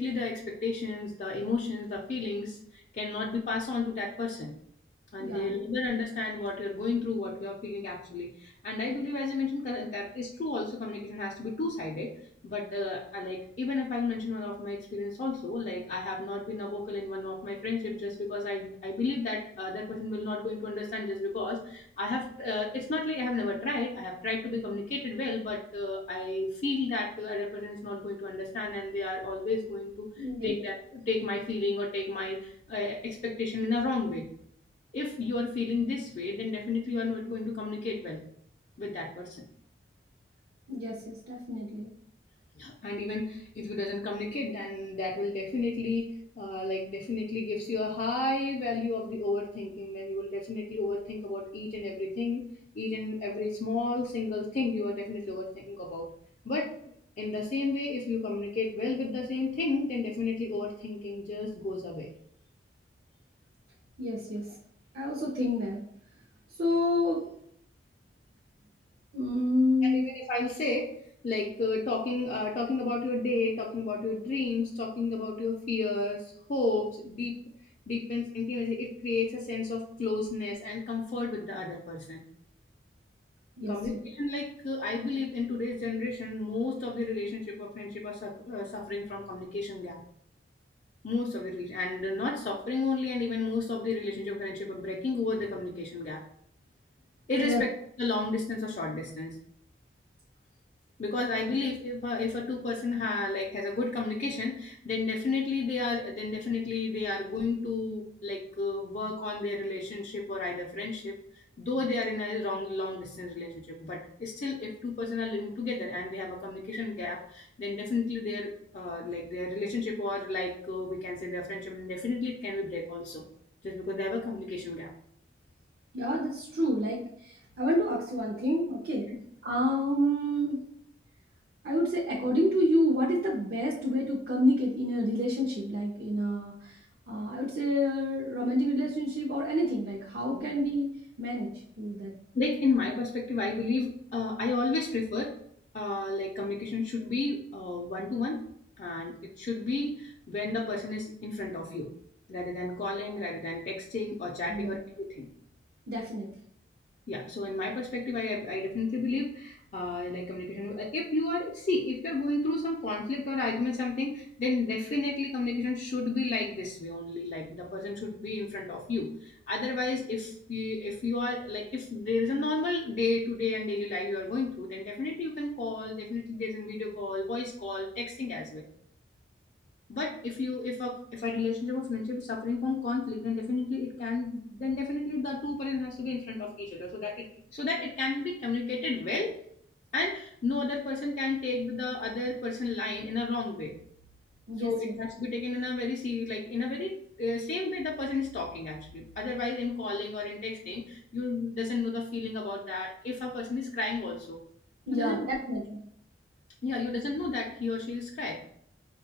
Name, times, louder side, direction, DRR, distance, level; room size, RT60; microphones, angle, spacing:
voice 1, 0.0-4.5 5.1-12.1 12.4-34.3 34.9-38.2 38.8-39.5 42.6-52.4 52.7-56.1 56.4-56.7 57.2-62.1 69.8-70.9 71.2-77.4 77.9-82.2 83.7-90.0 91.0-96.2 97.3-99.4 101.0-123.2 123.6-124.9 140.3-140.4 142.3-145.3 145.7-148.4 148.8-151.9 152.3-155.3 157.1-178.7 179.9-189.3 189.9-193.8 194.6-204.4 204.9-205.3 206.6-208.4, left 3 dB, 45° left, -2 dB, 0.4 m, -32 dB
voice 2, 5.2-5.7 30.2-30.6 40.7-41.9 64.0-64.5 64.9-65.8 66.5-67.3 69.1-70.1 83.6-84.0 97.4-97.6 125.9-129.1 129.4-130.6 131.6-140.9 141.2-141.5 141.8-142.1 154.5-154.7 155.9-156.3 194.5-194.9 204.9-205.8, left 1 dB, 60° right, -3 dB, 0.5 m, -29 dB
4.2 x 2.2 x 2.7 m, 0.67 s
head